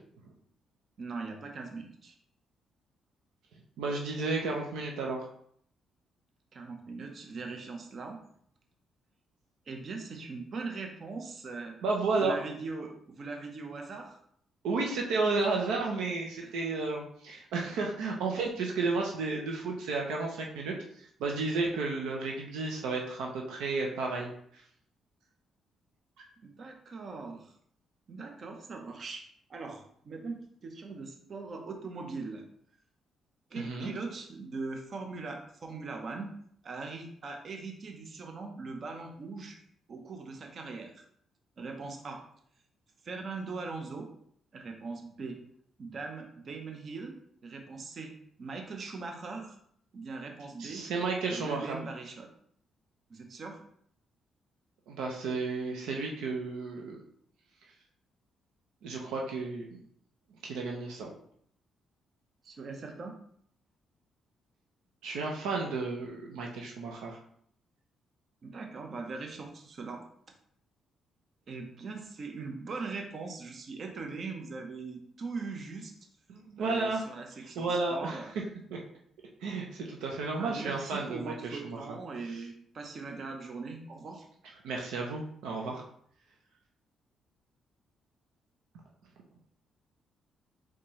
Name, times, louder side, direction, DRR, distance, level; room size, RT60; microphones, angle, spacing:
voice 1, 1.0-2.1 6.5-8.2 9.7-11.8 12.2-14.2 16.4-16.5 26.4-27.5 28.1-29.2 29.5-32.4 33.5-36.3 36.6-39.6 39.9-41.0 41.6-42.2 43.0-44.1 44.5-45.4 45.8-47.1 47.4-48.1 48.4-49.6 49.9-50.9 51.3-52.3 53.1-53.6 62.4-63.2 68.4-70.0 71.5-75.9 76.6-78.3 80.4-84.3, right 4 dB, 55° right, 3 dB, 0.9 m, -40 dB
voice 2, 3.8-5.2 11.8-12.4 14.6-24.3 26.2-26.3 33.6-33.9 50.6-51.8 54.9-57.0 58.8-59.7 60.4-61.1 65.0-67.2 76.3-77.0 77.6-78.2 78.7-78.8 79.4-81.8 84.6-85.8, right 3 dB, 90° right, 0 dB, 0.7 m, -32 dB
4.4 x 3.7 x 3.1 m, 0.65 s
cardioid pair, 70°, 0 cm